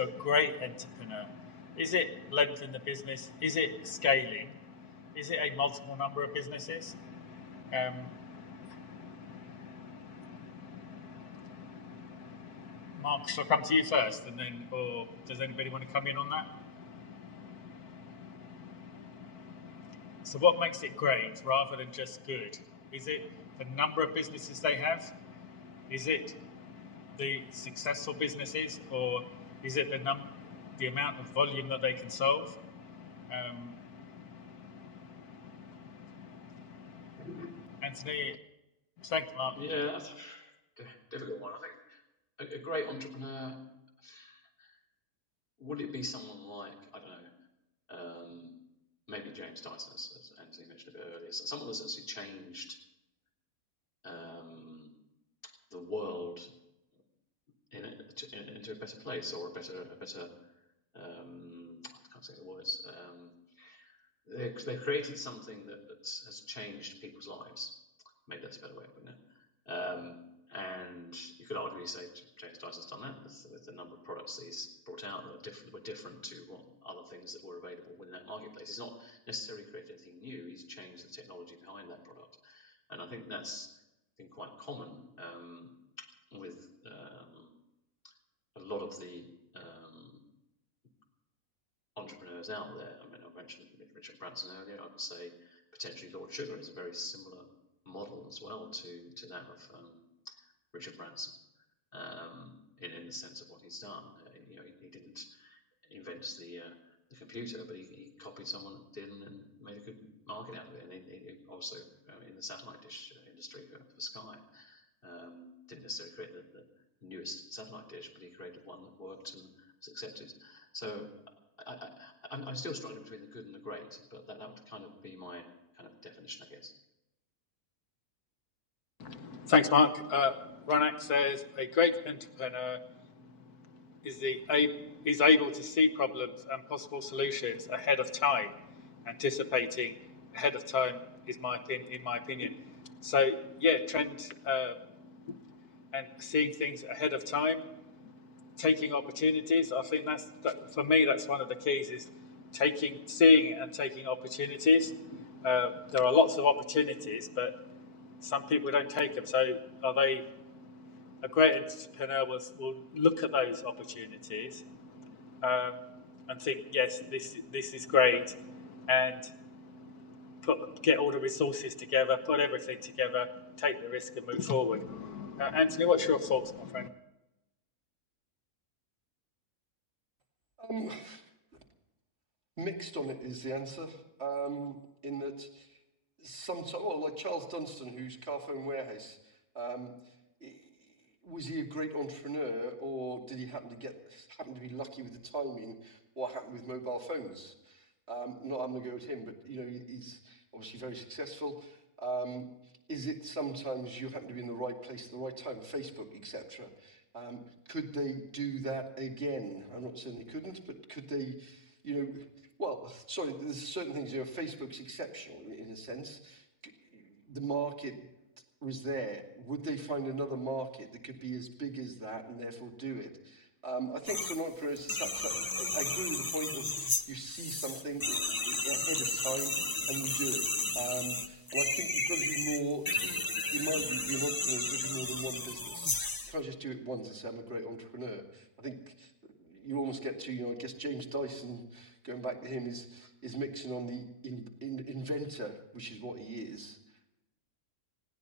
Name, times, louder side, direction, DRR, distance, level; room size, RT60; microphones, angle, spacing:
voice 1, 0.0-4.5 4.8-22.6 22.9-37.2 37.8-38.4 39.0-39.6 129.0-132.8 134.0-138.5 139.1-140.0 140.3-141.0 141.2-144.7 145.9-147.6 148.6-176.9, left 5 dB, 80° left, 8 dB, 1.7 m, -31 dB
voice 2, 37.2-37.5 39.6-42.0 42.4-43.6 44.0-44.8 45.6-47.3 47.9-48.5 49.1-52.8 54.0-54.9 55.4-56.5 57.7-60.5 60.9-67.7 68.3-70.2 70.5-83.7 84.2-85.7 86.0-87.5 88.0-88.1 88.6-89.3 89.5-90.2 92.0-97.5 97.9-100.0 100.3-101.4 101.9-116.6 117.0-121.1 121.6-125.5 125.7-126.7, left 1 dB, 35° left, 0 dB, 3.8 m, -44 dB
voice 3, 180.6-181.2 182.6-185.8 186.2-190.1 190.4-190.7 191.2-202.5 202.9-207.4 207.7-212.2 212.6-216.4 216.9-218.1 218.6-228.2 228.4-230.4 230.7-233.2 233.5-239.1 239.4-246.8, right 2 dB, 45° right, 1 dB, 2.8 m, -38 dB
sound 1, 224.1-224.4 224.8-236.3, left 2 dB, 20° left, 0.7 m, -33 dB
20.5 x 17.0 x 4.1 m, 0.90 s
omnidirectional pair, 1.6 m